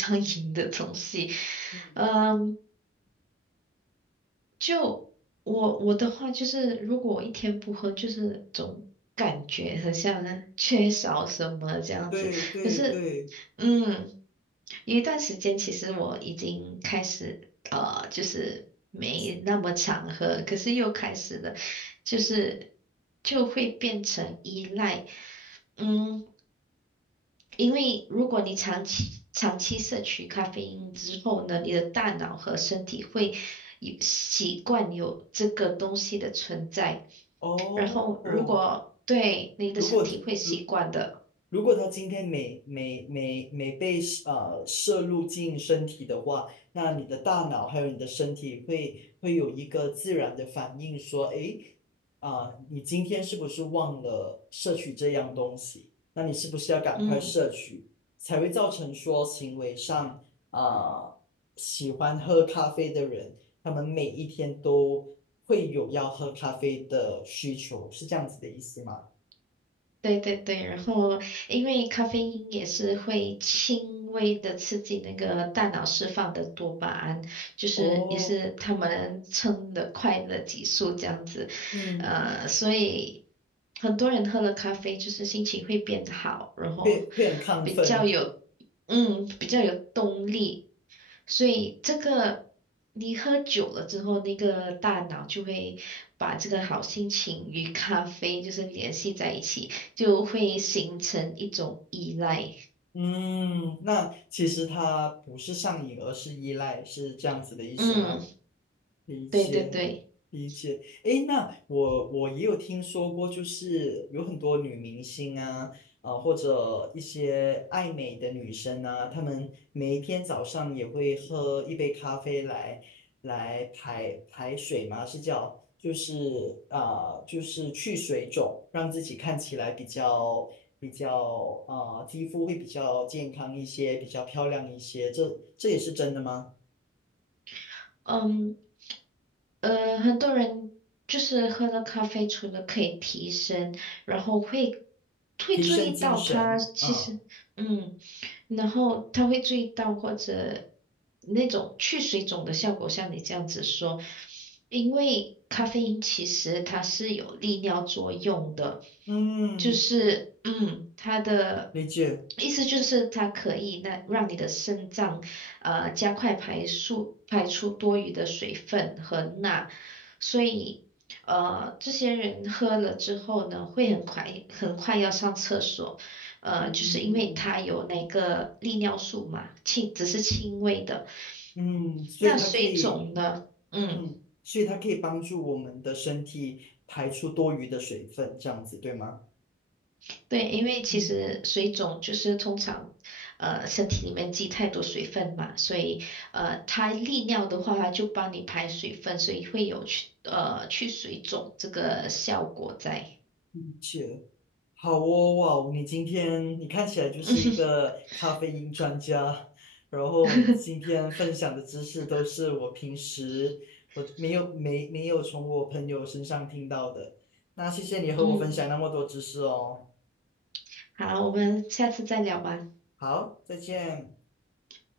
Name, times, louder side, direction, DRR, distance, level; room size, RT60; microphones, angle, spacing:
voice 1, 0.0-2.5 4.6-5.0 5.5-8.8 9.2-12.9 13.3-14.1 14.7-17.3 17.7-18.6 18.9-22.5 23.2-26.2 27.6-37.2 37.8-38.8 39.1-41.1 57.0-57.3 70.0-83.1 83.8-87.0 87.2-87.3 87.8-88.2 88.9-90.5 91.0-92.3 93.0-102.7 107.8-108.3 109.3-109.9 110.5-110.6 137.5-138.5 138.8-138.9 139.6-140.7 141.1-144.7 145.4-150.6 151.3-155.2 155.5-159.1 159.6-160.2 160.4-161.6 162.4-170.7 171.1-181.5 182.2-183.4 183.7-184.0 190.0-203.1 207.2-207.6 208.1-208.3 210.2-210.5 211.1-211.3 213.3-213.4 218.2-218.6 220.7-222.6, right 3 dB, 45° right, 4 dB, 0.7 m, -28 dB
voice 2, 12.1-13.2 37.4-38.5 39.8-40.6 41.5-51.7 52.2-55.8 56.2-57.8 58.2-60.2 60.5-61.1 61.6-63.3 63.6-65.1 65.5-69.0 77.8-78.3 81.7-82.2 86.8-88.0 102.9-108.2 109.1-109.8 110.3-125.5 125.8-136.5 145.6-146.6 146.8-147.0 159.1-159.8 161.7-162.2 176.6-177.4 181.6-182.9 183.9-184.1 184.4-189.2 190.9-191.1 203.5-204.2 204.8-217.1 217.6-219.8 223.0-224.1, left 3 dB, 50° left, 3 dB, 0.4 m, -30 dB
3.4 x 2.8 x 3.3 m, 0.40 s
head